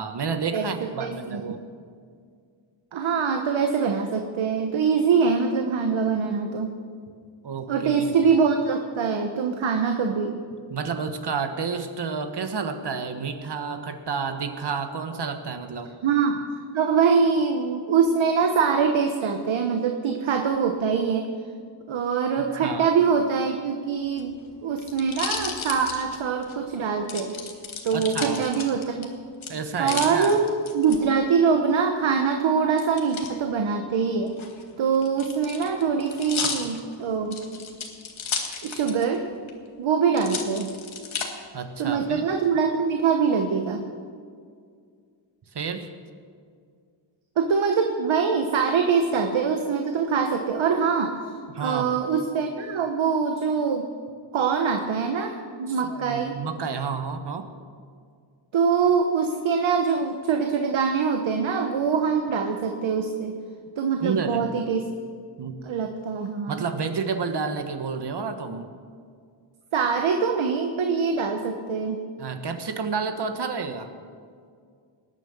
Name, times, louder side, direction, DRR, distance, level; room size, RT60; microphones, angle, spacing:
voice 1, 0.0-1.6 7.4-8.0 10.7-15.9 22.6-22.9 27.9-28.6 29.5-30.4 41.5-42.2 45.5-45.9 51.5-51.9 55.7-57.5 64.0-64.4 65.4-65.6 66.5-68.7 72.2-73.9, right 5 dB, 55° right, 7 dB, 1.5 m, -30 dB
voice 2, 0.5-1.5 2.9-6.7 7.7-10.4 16.0-16.4 16.7-21.3 21.9-27.3 27.8-29.1 29.8-30.4 30.7-34.4 34.8-37.4 38.6-39.3 39.8-40.7 41.8-43.8 47.4-51.1 51.6-53.9 54.3-56.4 58.5-63.3 63.8-64.8 65.6-66.6 69.7-72.0, right 6 dB, 75° right, 4 dB, 1.2 m, -24 dB
sound 1, 24.0-26.6 27.1-29.0 29.4-31.0 32.8-33.3 34.3-39.2 39.5-39.6 40.1-41.3 41.9-42.4, left 6 dB, 80° left, 2.0 m, -33 dB
19.0 x 9.7 x 6.7 m, 2.1 s
cardioid pair, 70°, 47 cm